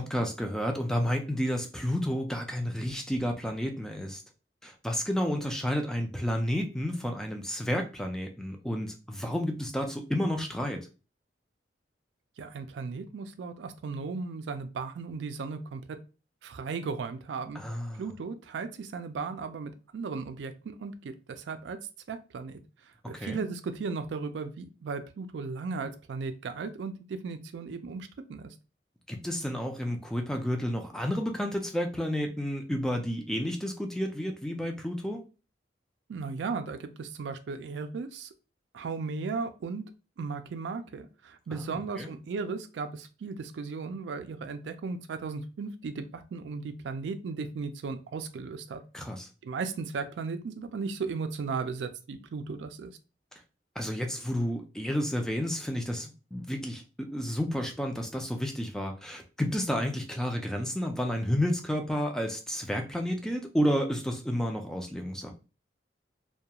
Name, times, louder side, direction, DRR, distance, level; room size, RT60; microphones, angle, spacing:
voice 1, 0.0-4.2 4.6-10.8 17.5-18.1 23.1-23.4 29.1-35.2 41.6-42.1 48.9-49.3 53.8-65.3, equal, 5° left, 3 dB, 0.3 m, -31 dB
voice 2, 12.4-15.8 16.4-17.6 18.0-21.8 22.1-22.5 23.1-28.5 36.1-38.3 38.7-39.8 40.2-48.8 49.4-52.9, right 4 dB, 90° right, 9 dB, 0.3 m, -36 dB
2.3 x 2.2 x 2.8 m, 0.32 s
head